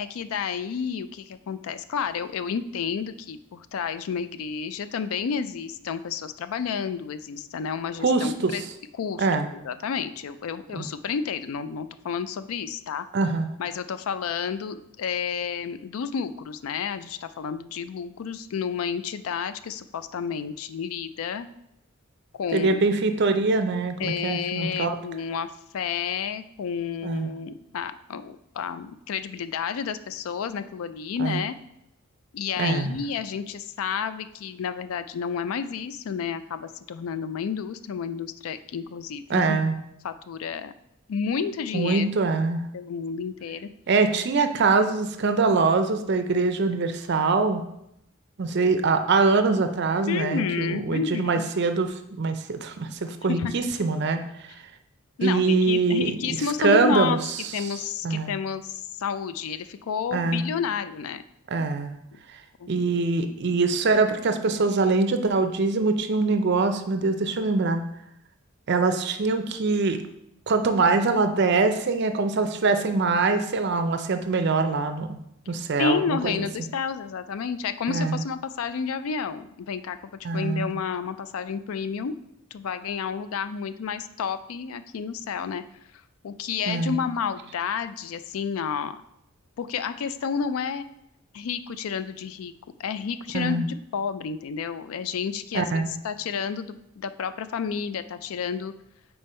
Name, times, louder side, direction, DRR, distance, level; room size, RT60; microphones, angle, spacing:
voice 1, 0.0-8.6 8.9-13.1 13.6-21.5 22.3-22.8 24.0-31.6 32.3-39.6 40.0-40.7 41.1-42.2 42.7-43.7 50.1-51.5 53.3-53.5 55.2-57.2 57.5-61.2 62.1-62.2 62.6-62.7 75.8-82.1 82.5-85.6 86.2-89.0 89.6-90.8 91.3-92.5 92.8-98.7, left 6 dB, 80° left, 12 dB, 0.4 m, -30 dB
voice 2, 8.0-8.6 9.2-9.5 10.7-10.9 13.1-13.5 22.5-25.0 27.0-27.3 31.2-31.4 32.6-33.0 39.3-39.7 41.7-42.6 43.9-47.6 48.4-51.9 52.2-54.2 55.2-57.2 58.0-58.3 60.1-60.4 61.5-62.0 62.7-67.8 68.7-70.0 70.5-76.5 77.9-78.2 80.2-80.7 86.7-87.0 93.3-93.7 95.5-95.9, right 3 dB, 55° right, 8 dB, 0.5 m, -23 dB
5.2 x 4.4 x 4.3 m, 0.81 s
head